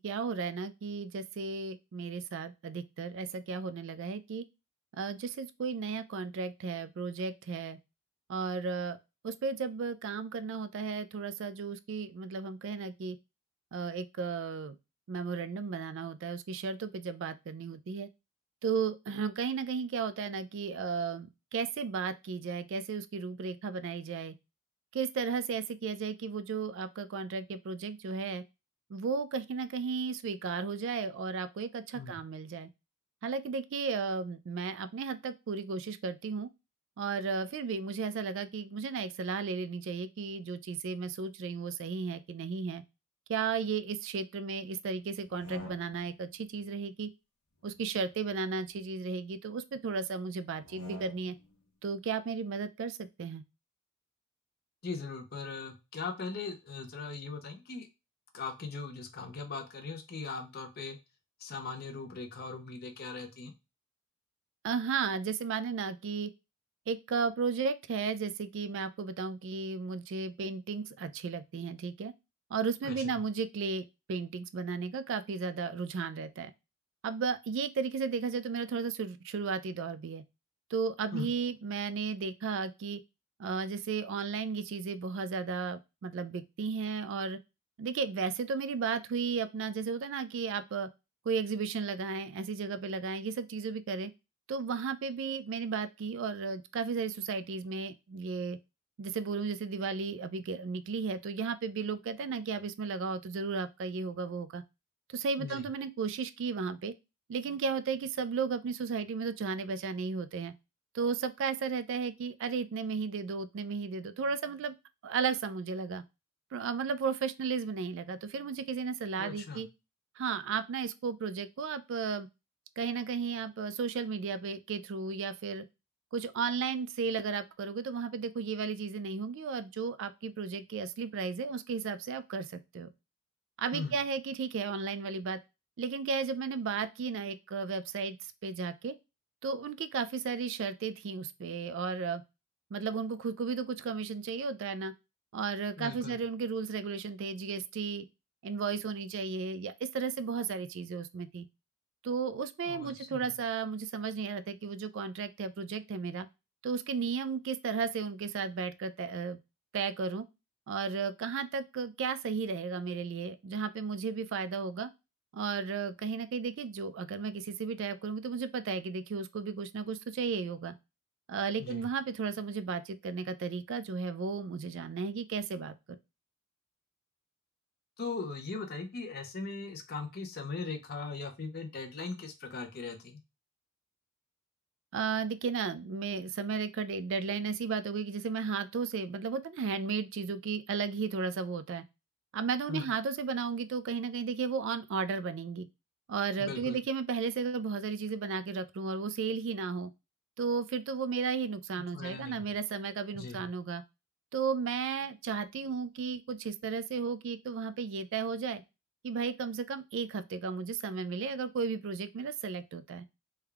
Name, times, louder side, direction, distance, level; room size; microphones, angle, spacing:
voice 1, 0.0-4.4 4.9-7.8 8.3-9.0 9.2-13.2 13.7-14.8 15.1-18.1 18.6-24.3 24.9-28.4 28.9-32.7 33.2-36.5 37.0-42.8 43.3-47.1 47.6-51.4 51.8-53.4 64.6-66.3 66.9-72.1 72.5-76.5 77.0-80.2 80.7-83.0 83.4-87.4 87.8-90.9 91.3-94.1 94.5-98.6 99.0-104.6 105.1-106.9 107.3-110.5 110.9-114.7 115.0-116.0 116.5-119.7 120.2-122.3 122.8-125.6 126.1-132.9 133.6-135.4 135.8-138.2 138.4-138.9 139.4-142.2 142.7-144.9 145.3-148.1 148.4-151.5 152.0-156.3 156.6-159.4 159.7-160.2 160.7-164.9 165.3-170.7 171.3-175.7 184.9-191.8 192.3-195.7 196.1-199.9 200.4-203.8 204.3-208.6 209.0-213.0, right 5 dB, 60° right, 0.3 m, -34 dB
sound 1, 45.2-46.3 47.5-49.2 50.5-51.5, left 1 dB, 90° left, 1.0 m, -49 dB
voice 2, 54.8-57.9 58.3-61.0 61.4-63.5 72.8-73.2 81.1-81.3 105.4-105.7 119.2-119.6 133.7-133.9 145.8-146.2 152.7-153.4 171.6-171.8 178.0-183.2 192.7-192.9 196.4-196.8 201.9-202.4 203.1-203.5, left 4 dB, 45° left, 0.6 m, -39 dB
3.4 x 2.3 x 3.3 m
head